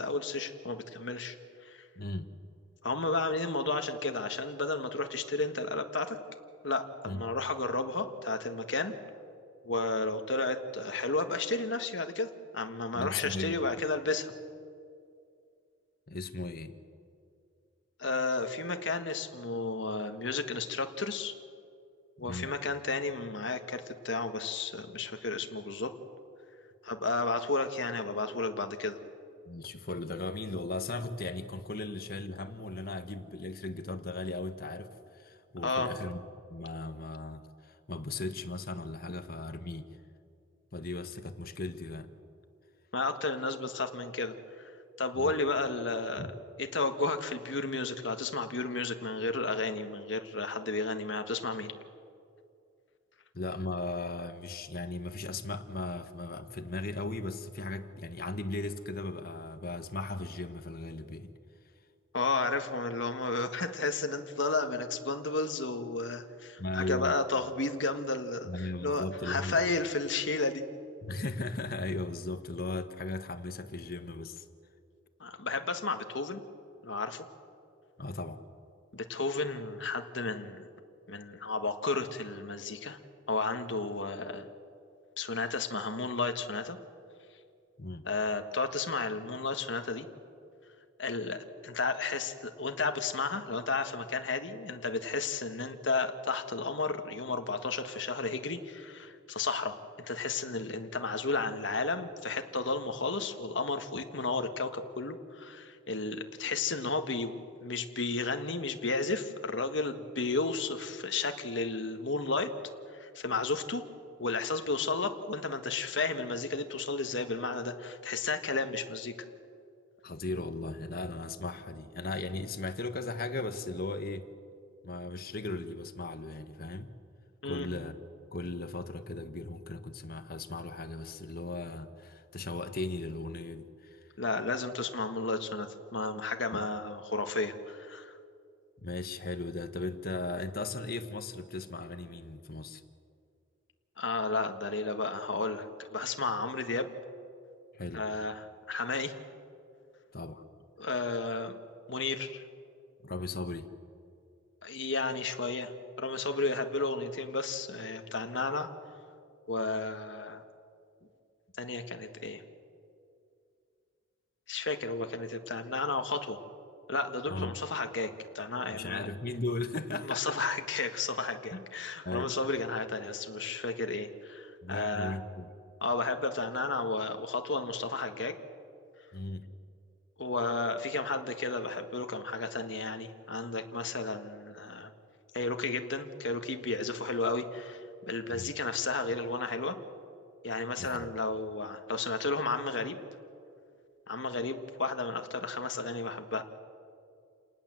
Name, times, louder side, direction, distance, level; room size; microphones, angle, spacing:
voice 1, 0.0-1.3 1.6-1.8 2.8-6.2 6.6-8.9 9.6-14.3 18.0-21.3 22.2-25.9 26.8-29.0 35.6-35.9 42.9-44.7 45.0-46.2 46.7-51.7 62.1-68.5 68.8-70.6 75.2-76.4 76.8-77.2 78.9-80.7 81.1-83.0 83.3-84.5 85.2-86.8 88.0-90.1 91.0-107.4 107.6-112.5 112.9-113.8 114.2-119.1 127.4-127.7 134.2-138.1 144.0-146.9 147.9-149.1 150.8-151.5 151.9-152.4 154.6-155.7 156.0-158.7 159.5-160.4 161.6-162.4 164.5-166.4 166.9-169.0 170.0-175.2 175.8-178.4 180.2-184.9 185.3-189.8 190.4-193.0 194.1-196.4, left 3 dB, 70° left, 1.5 m, -33 dB
voice 2, 2.0-2.3 7.0-7.2 12.9-13.5 16.1-16.7 22.2-22.6 29.5-34.9 35.1-36.2 36.5-39.9 40.7-42.1 45.1-45.4 46.2-46.3 53.3-61.3 66.6-67.2 68.5-69.6 71.0-74.4 78.0-78.4 87.8-88.0 120.0-124.3 124.8-126.9 127.4-127.9 128.3-134.1 136.5-136.7 138.8-142.8 147.7-148.0 150.1-150.4 153.0-153.7 167.3-167.5 168.7-170.4 171.5-171.6 172.0-172.3 174.6-175.5 179.1-179.5 188.3-188.5 190.8-191.1, left 2 dB, 50° left, 1.3 m, -37 dB
28.5 x 19.0 x 7.6 m
head